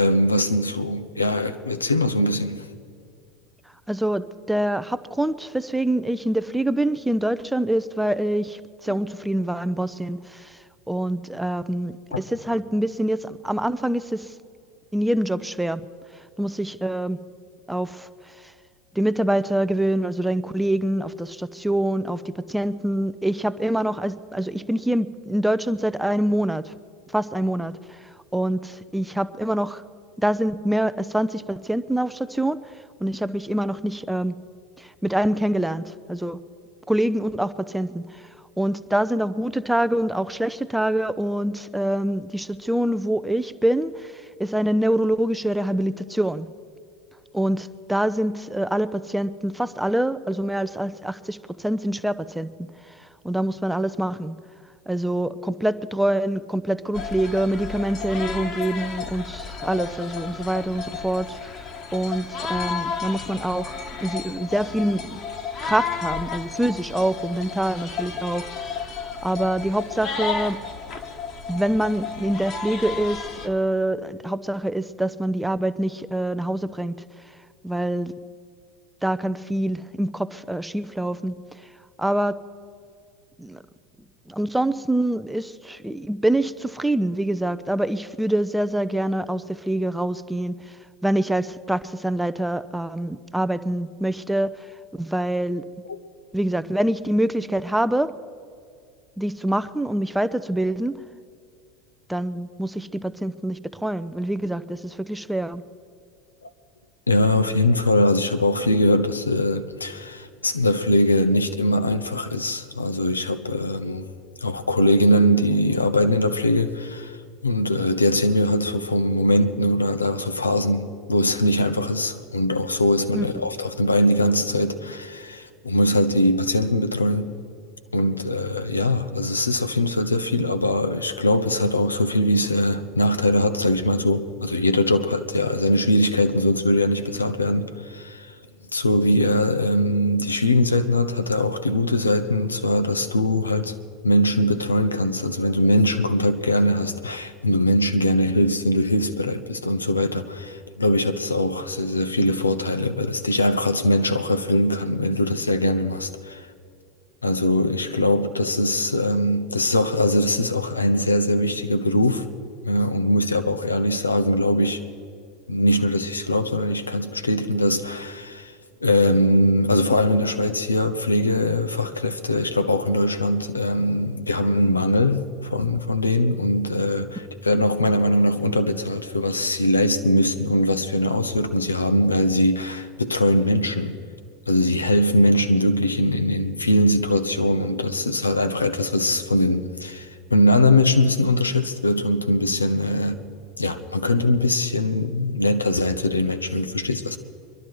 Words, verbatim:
Ähm, was denn so? Ja, erzähl mal so ein bisschen. Also der Hauptgrund, weswegen ich in der Pflege bin hier in Deutschland, ist, weil ich sehr unzufrieden war in Bosnien. Und ähm, es ist halt ein bisschen jetzt, am Anfang ist es in jedem Job schwer. Du musst dich äh, auf die Mitarbeiter gewöhnen, also deinen Kollegen, auf das Station, auf die Patienten. Ich habe immer noch, also ich bin hier in Deutschland seit einem Monat, fast einem Monat. Und ich habe immer noch, da sind mehr als zwanzig Patienten auf Station und ich habe mich immer noch nicht ähm, mit einem kennengelernt, also Kollegen und auch Patienten. Und da sind auch gute Tage und auch schlechte Tage und ähm, die Station, wo ich bin, ist eine neurologische Rehabilitation. Und da sind äh, alle Patienten, fast alle, also mehr als achtzig Prozent sind Schwerpatienten. Und da muss man alles machen. Also komplett betreuen, komplett Grundpflege, Medikamente, Ernährung geben und alles, also und so weiter und so fort. Und ähm, da muss man auch sehr viel Kraft haben, also physisch auch und mental natürlich auch. Aber die Hauptsache, wenn man in der Pflege ist, äh, die Hauptsache ist, dass man die Arbeit nicht äh, nach Hause bringt, weil da kann viel im Kopf äh, schieflaufen. Aber ansonsten ist, bin ich zufrieden, wie gesagt, aber ich würde sehr, sehr gerne aus der Pflege rausgehen, wenn ich als Praxisanleiter ähm, arbeiten möchte, weil, wie gesagt, wenn ich die Möglichkeit habe, dies zu machen und mich weiterzubilden, dann muss ich die Patienten nicht betreuen, weil, wie gesagt, das ist wirklich schwer. Ja, auf jeden Fall. Also ich habe auch viel gehört, dass äh, es in der Pflege nicht immer einfach ist. Also ich habe ähm, auch Kolleginnen, die arbeiten in der Pflege und äh, die erzählen mir halt so von Momenten oder da so Phasen, wo es nicht einfach ist. Und auch so ist man ja oft auf den Beinen die ganze Zeit und muss halt die Patienten betreuen. Und äh, ja, also es ist auf jeden Fall sehr viel, aber ich glaube, es hat auch so viel, wie es äh, Nachteile hat, sage ich mal so. Also jeder Job hat ja seine Schwierigkeiten, sonst würde er nicht bezahlt werden. So wie er ähm, die schwierigen Seiten hat, hat er auch die gute Seiten, und zwar, dass du halt Menschen betreuen kannst. Also wenn du Menschenkontakt gerne hast, wenn du Menschen gerne hilfst, wenn du hilfsbereit bist und so weiter, glaube ich, hat es auch sehr, sehr viele Vorteile, weil es dich einfach als Mensch auch erfüllen kann, wenn du das sehr gerne machst. Also ich glaube, das ist, ähm, das ist auch, also das ist auch ein sehr, sehr wichtiger Beruf, ja, und muss dir aber auch ehrlich sagen, glaube ich, nicht nur, dass ich es glaube, sondern ich kann es bestätigen, dass ähm, also vor allem in der Schweiz hier Pflegefachkräfte, ich glaube auch in Deutschland, ähm, wir haben einen Mangel von, von denen und äh, die werden auch meiner Meinung nach unterbezahlt für was sie leisten müssen und was für eine Auswirkung sie haben, weil sie betreuen Menschen. Also sie helfen Menschen wirklich in, in, in vielen Situationen und das ist halt einfach etwas, was von den, von den anderen Menschen ein bisschen unterschätzt wird und ein bisschen, äh, ja, man könnte ein bisschen netter sein zu den Menschen, wenn du verstehst, was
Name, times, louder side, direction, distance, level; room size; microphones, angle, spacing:
voice 1, 0.0-2.6 12.1-12.2 95.9-96.0 107.1-114.1 114.4-117.2 117.4-127.3 127.9-138.3 138.7-143.7 144.0-156.4 157.2-162.2 162.6-164.8 165.5-168.5 168.8-184.0 184.5-193.2 193.6-197.2, left 1 dB, 85° left, 0.7 m, -21 dB
voice 2, 3.9-10.6 10.9-14.3 14.9-15.8 16.4-17.2 17.7-18.1 18.4-18.5 18.9-26.7 27.1-29.8 30.2-32.6 33.0-34.4 34.8-36.4 36.9-38.3 38.6-46.5 47.3-52.5 53.0-54.4 54.9-61.7 61.9-63.7 64.0-65.2 65.6-68.5 69.2-70.6 71.5-76.9 77.6-78.2 79.0-81.3 82.0-82.4 83.4-83.6 84.3-90.8 91.0-95.7 96.3-98.1 99.2-101.0 102.1-105.6 123.1-123.3, right 1 dB, 5° right, 0.5 m, -25 dB
sound 1, 56.9-73.5, left 5 dB, 40° left, 1.5 m, -32 dB
23.0 x 11.5 x 4.6 m
figure-of-eight pair, 75°, 0 cm